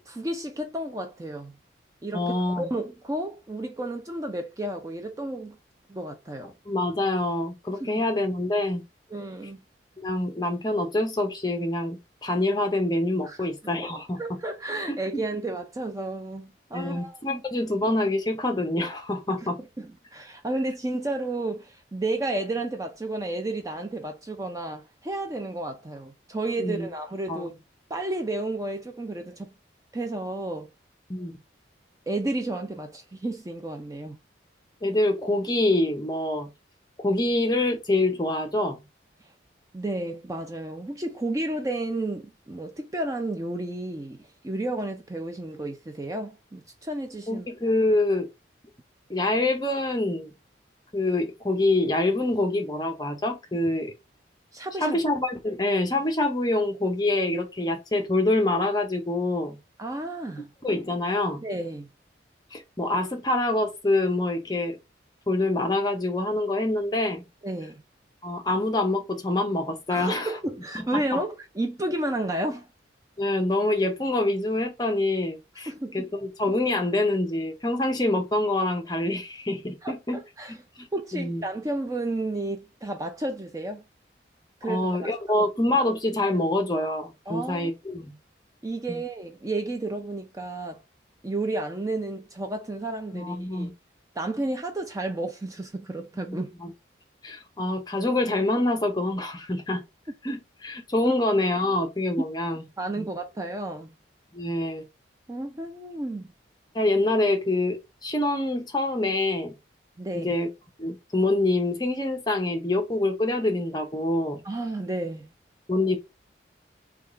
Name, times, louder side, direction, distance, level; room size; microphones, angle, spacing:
voice 1, 0.0-1.5 2.0-5.6 5.9-6.5 7.8-8.1 9.1-9.6 13.2-13.4 14.2-17.4 19.8-27.5 27.9-29.5 29.9-30.7 32.1-34.2 39.7-47.5 54.5-55.0 59.8-60.5 61.4-61.9 67.4-67.8 69.9-72.7 75.7-76.1 79.8-80.6 80.9-83.8 84.6-85.5 87.3-87.7 88.6-90.8 91.2-93.7 94.2-96.5 102.2-102.3 102.8-103.9 105.3-106.3 110.0-110.3 114.4-115.3, right 2 dB, 15° right, 0.4 m, -32 dB
voice 2, 2.1-2.7 6.7-8.8 10.0-14.2 14.9-15.0 16.7-19.6 26.6-26.9 27.3-27.5 31.1-31.3 34.8-36.5 37.0-38.8 47.3-48.3 49.1-50.3 50.9-53.9 54.8-59.6 60.6-61.4 62.5-64.8 65.3-67.3 68.2-70.3 70.7-71.2 73.2-80.2 80.5-80.9 81.1-81.4 84.7-88.1 88.9-89.0 93.1-93.7 96.3-96.7 97.2-99.8 100.2-102.6 103.0-103.1 104.3-104.8 106.7-109.5 110.1-110.5 110.8-114.4 115.7-116.0, left 2 dB, 20° left, 0.6 m, -26 dB
3.5 x 2.3 x 3.6 m
head